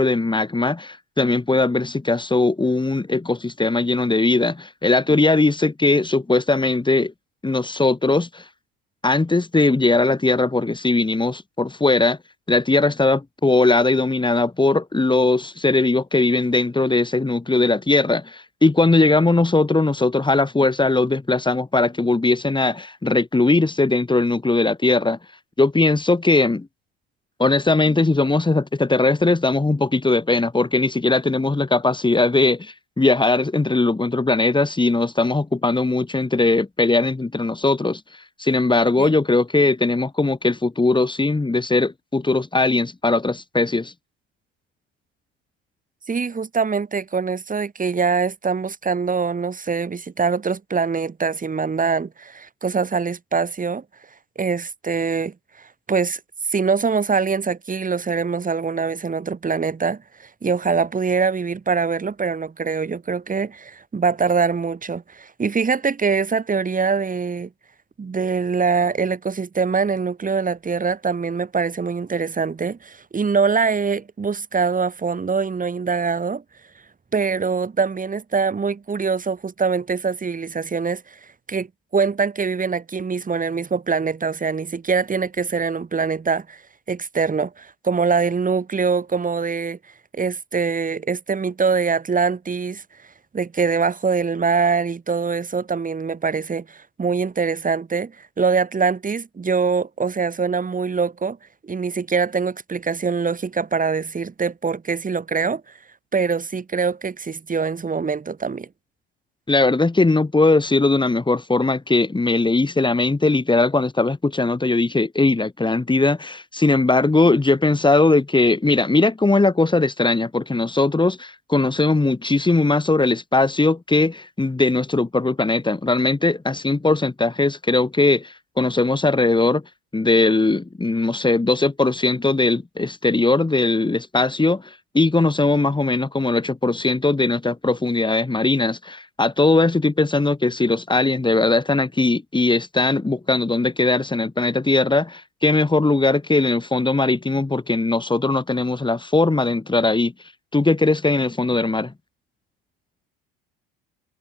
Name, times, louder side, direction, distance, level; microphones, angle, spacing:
voice 1, 0.0-7.1 7.4-8.4 9.0-12.2 12.5-25.2 25.6-26.7 27.4-43.9 109.5-129.6 129.9-150.1 150.5-151.9, left 3 dB, 15° left, 6.6 m, -19 dB
voice 2, 46.1-53.8 54.4-56.2 56.5-67.5 68.0-76.4 77.1-81.2 81.5-81.7 81.9-86.6 86.9-89.8 90.1-92.8 93.3-101.4 101.6-105.6 106.1-108.7, right 5 dB, 25° right, 5.1 m, -23 dB
hypercardioid pair, 75°, 29 cm